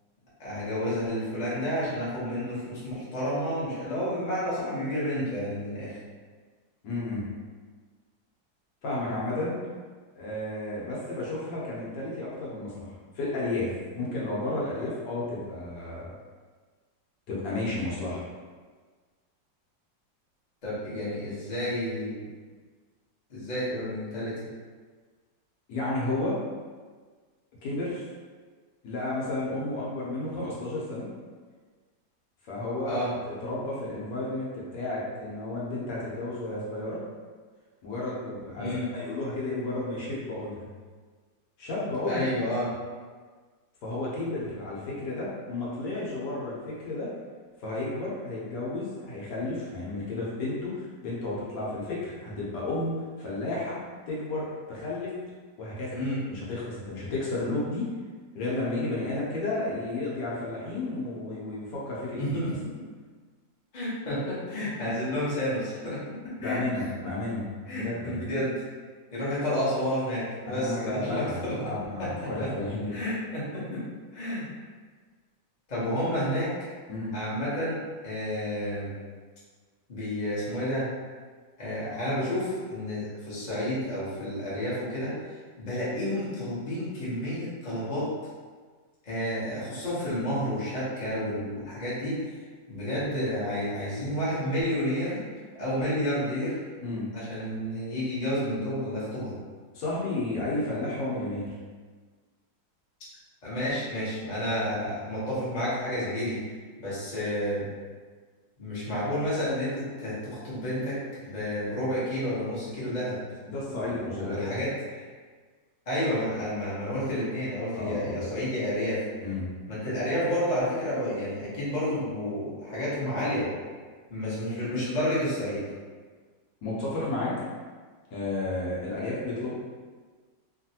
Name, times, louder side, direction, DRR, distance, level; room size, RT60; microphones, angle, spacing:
voice 1, 0.4-6.0 20.6-22.2 23.3-24.4 32.9-33.1 38.6-38.8 42.1-42.7 55.9-56.2 62.2-62.7 63.7-66.6 67.7-68.6 69.1-72.5 72.9-73.8 74.1-74.5 75.7-76.5 77.1-78.9 79.9-80.9 81.6-85.2 85.6-88.1 89.0-92.2 92.7-95.2 95.5-96.6 97.1-99.3 103.4-106.4 106.8-107.7 108.6-113.2 113.6-114.7 115.9-119.0 119.7-123.5 124.1-125.6, equal, 35° left, -10 dB, 0.8 m, -30 dB
voice 2, 6.8-7.3 8.8-9.6 10.1-16.1 17.3-18.2 25.7-26.4 27.6-28.0 28.8-31.1 32.4-37.0 37.8-40.7 41.6-42.2 43.8-47.1 47.6-53.8 54.1-55.1 55.6-56.0 56.2-57.9 58.3-62.4 66.4-68.2 70.4-73.0 76.9-77.1 96.8-97.1 99.7-101.5 113.5-114.5 117.7-118.2 119.2-119.5 126.6-127.5 128.1-129.5, left 2 dB, 70° left, -6 dB, 1.3 m, -32 dB
3.1 x 2.4 x 2.7 m, 1.5 s
omnidirectional pair, 2.0 m